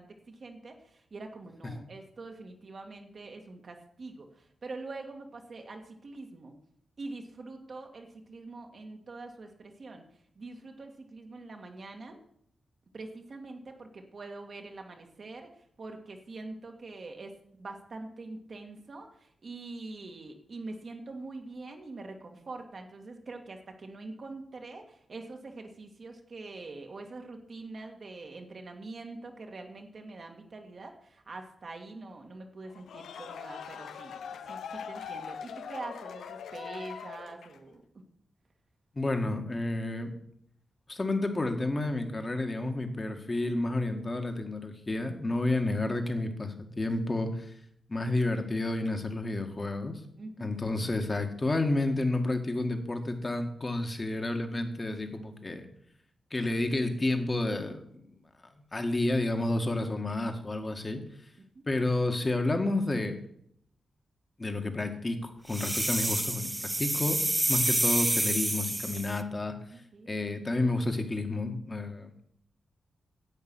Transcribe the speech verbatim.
exigente y era como, no, esto definitivamente es un castigo. Pero luego me pasé al ciclismo y disfruto el ciclismo en toda su expresión. Disfruto el ciclismo en la mañana, precisamente porque puedo ver el amanecer, porque siento que es bastante intenso y, y me siento muy bien y me reconforta. Entonces creo que hasta que no encontré esos ejercicios que, o esas rutinas de entrenamiento que realmente me dan vitalidad, hasta ahí no, no me pude sentir cómoda, pero sí, sí, sí te entiendo. ¿Y tú qué haces? ¿Haces pesas? O... Bueno, eh, justamente por el tema de mi carrera y digamos mi perfil más orientado a la tecnología, no voy a negar de que mi pasatiempo más divertido viene a ser los videojuegos. Ujú. Entonces, actualmente no practico un deporte tan considerablemente así como que, que le dedique el tiempo de- al día, digamos dos horas o más o algo así. Pero si hablamos de, de lo que practico con respecto a mis gustos, bueno, practico más que todo senderismo y caminata. Ok. Eh, también me gusta el ciclismo. eh,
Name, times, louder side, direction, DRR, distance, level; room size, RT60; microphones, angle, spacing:
voice 1, 0.0-6.5 7.0-10.0 10.4-12.2 12.9-37.8 50.2-50.5 61.5-61.6 69.7-70.1, right 3 dB, 55° right, 3 dB, 2.0 m, -44 dB
sound 1, 32.7-37.7, left 7 dB, 85° left, 0.7 m, -42 dB
voice 2, 39.0-40.1 40.9-47.5 47.9-50.0 50.4-55.7 56.3-57.8 58.7-61.0 61.7-63.2 64.4-67.2 67.5-69.6 70.1-72.3, left 2 dB, 30° left, 6 dB, 2.0 m, -30 dB
sound 2, 65.5-69.2, right 1 dB, 15° right, 0.6 m, -28 dB
11.0 x 8.0 x 6.3 m, 0.70 s
cardioid pair, 55°, 0 cm